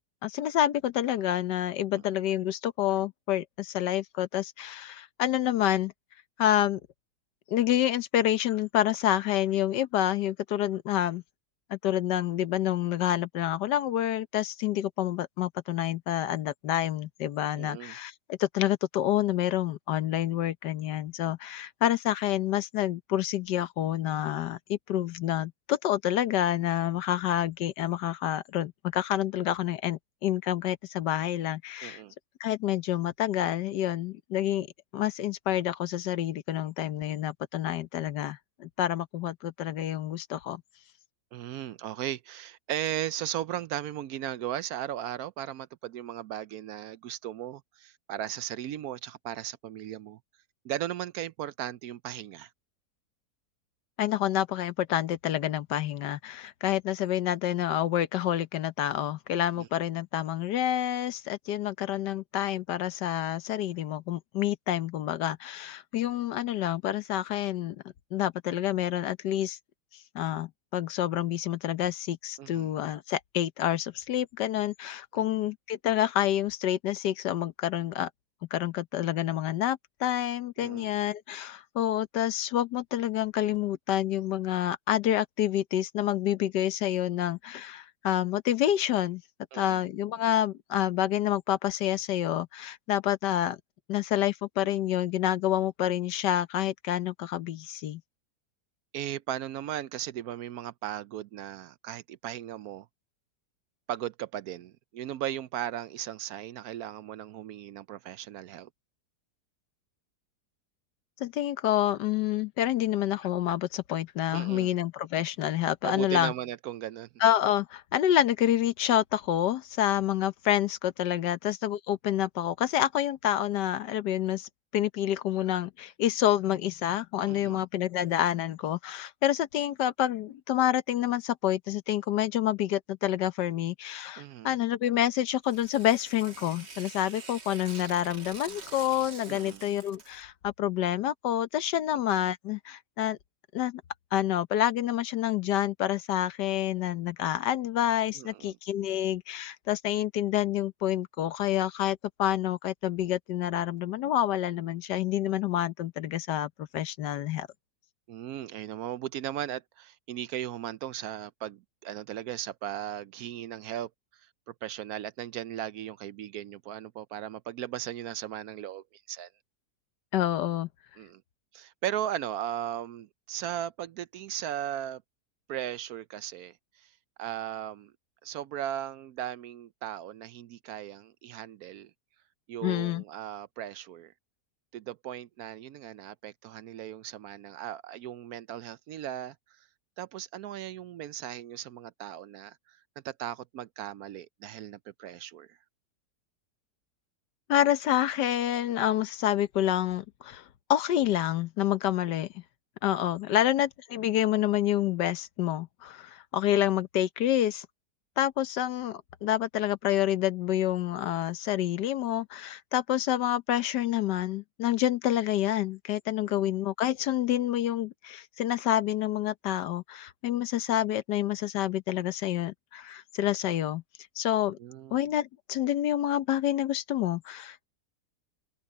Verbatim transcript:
Ah, sinasabi ko talaga na iba talaga yung gusto ko for sa life ko ta's ano naman, um, nagiging inspiration din para sa'kin yung iba, yung katulad, um, katulad ng 'di ba nung naghahanap lang ako ng work ta's hindi ko pa mapa mapatunayan pa at that time 'di ba na Mm. ito talaga totoo na merong online work, ganyan. So, para sa'kin mas nagpursige ako na i-prove na totoo talaga na makakage ah, makakaroon magkakaroon talaga ako ng en income kahit nasa bahay lang. Mm. So, kahit medyo matagal, yun naging mas inspired ako sa sarili ko nung time na yun na patunayan talaga para makuha ko talaga yung gusto ko. Hmm, okey. Eh, sa sobrang dami mong ginagawa sa araw-araw para matupad yung mga bagay na gusto mo, para sa sarili mo at saka para sa pamilya mo, gaano naman kaimportante yung pahinga? Ay naku, napakaimportante talaga ng pahinga. Kahit na sabihin natin na, ah, workaholic ka na tao, kailangan mo pa Mm. rin ng tamang rest at yun magkaroon ng time para sa sarili mo, kung me time kumbaga. Yung ano lang, para sa'kin dapat talaga meron at least, ah, 'pag sobrang busy mo talaga six Mhm. to, ah, sa eight hours of sleep gano'n. Mm. Kung di talaga kaya yung straight na six o magkaroon, ah, magkaroon ka talaga ng mga nap time, Mm. ganyan. Oo, ta's wag mo talagang kalimutan yung mga other activities na magbibigay sa'yo ng, ah, motivation at, Mm. ah, yung mga, ah, bagay na magpapasaya sa'yo dapat, ah, nasa life mo pa rin yun, ginagawa mo pa rin siya kahit gaano ka ka-busy. Eh, paano naman kasi 'di ba may mga pagod na kahit ipahinga mo, pagod ka pa din. Yun ba yung parang isang sign na kailangan mo ng humingi ng professional help? Sa tingin ko, hmm, pero hindi naman ako umabot sa point na Mm. humingi ng professional help, ano Mabuti lang. naman at kung gano'n. Oo, ano lang nagre-reach out ako sa mga friends ko talaga ta's nag-o-open up ako. Kasi ako yung tao na alam mo yun, mas pinipili ko munang i-solve mag-isa kung ano yung Mhm. mga pinagdadaanan ko. Pero sa tingin ko 'pag dumarating naman sa point na sa tingin ko medyo mabigat na talaga for me, Mhm. ano nagme-message ako dun sa best friend ko. Sinasabi ko kung anong nararamdaman ko, na Mm. ganito yung, ah, problema ko. Ta's siya naman na na ano, palagi naman siya nandiyan para sa'kin na nag-a-advice, Mm. nakikinig, ta's naiintindihan yung point ko kaya kahit papaano, kahit mabigat yung nararamdaman, nawawala naman siya, hindi naman humahantong talaga sa professional help. Hmm, ayun naman, mabuti naman at hindi kayo humantong sa pag-ano talaga, sa paghingi ng help, professional at nandiyan lagi yung kaibigan niyo po, ano po, para mapaglabasan niyo ng sama ng loob minsan. Oo. Mm. Pero ano, um, sa pagdating sa pressure kasi, um, sobrang daming tao na hindi kayang i-handle Mm, yung, ah, pressure. To the point na yun na nga, naapektuhan nila yung sama ng, ah, yung mental health nila. Tapos ano kaya yung mensahe niyo sa mga tao na natatakot magkamali dahil nape-pressure? para sa'kin ang masasabi ko lang, okey lang na magkamali, oo. Lalo na't binibigay mo naman yung best mo. Okey lang mag-take risk. Tapos ang dapat talaga prayoridad mo yung, ah, sarili mo. Tapos sa mga pressure naman, nandiyan talaga yan kahit anong gawin mo. Kahit sundin mo yung sinasabi ng mga tao, may masasabi at may masasabi talaga sa'yo sila sa'yo. So, why Hmm. not sundin mo yung mga bagay na gusto mo.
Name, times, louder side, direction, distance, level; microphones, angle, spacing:
voice 1, 0.2-5.9 6.4-6.8 7.5-11.2 11.7-32.0 32.4-34.7 34.9-40.6 54.0-67.8 68.1-69.6 70.1-78.1 78.5-89.2 89.5-93.6 93.9-98.0 111.2-116.3 117.2-143.2 143.5-143.8 144.1-157.5 170.1-170.7 182.6-183.0 197.5-200.4 200.7-202.3 202.8-207.7 208.2-223.8 224.2-224.6 224.9-227.7, left 12 dB, 80° left, 1.4 m, -28 dB
voice 2, 17.6-17.9 31.8-32.1 41.3-50.2 50.6-52.5 59.6-59.7 72.4-72.7 75.1-75.4 80.6-81.0 89.5-89.8 98.9-102.9 103.9-108.7 114.3-114.7 115.8-117.1 127.3-127.6 134.2-134.5 139.2-139.6 148.1-148.6 158.1-163.9 164.5-169.3 171.0-171.2 171.5-175.0 175.5-176.5 177.2-177.9 178.2-181.9 182.5-184.1 184.7-189.3 190.0-192.6 193.0-195.6 216.2-216.5 224.6-225.0, right 11 dB, 70° right, 1.0 m, -37 dB
Tearing, 135.4-140.3, right 5 dB, 90° right, 3.0 m, -46 dB
omnidirectional pair, 1.8 m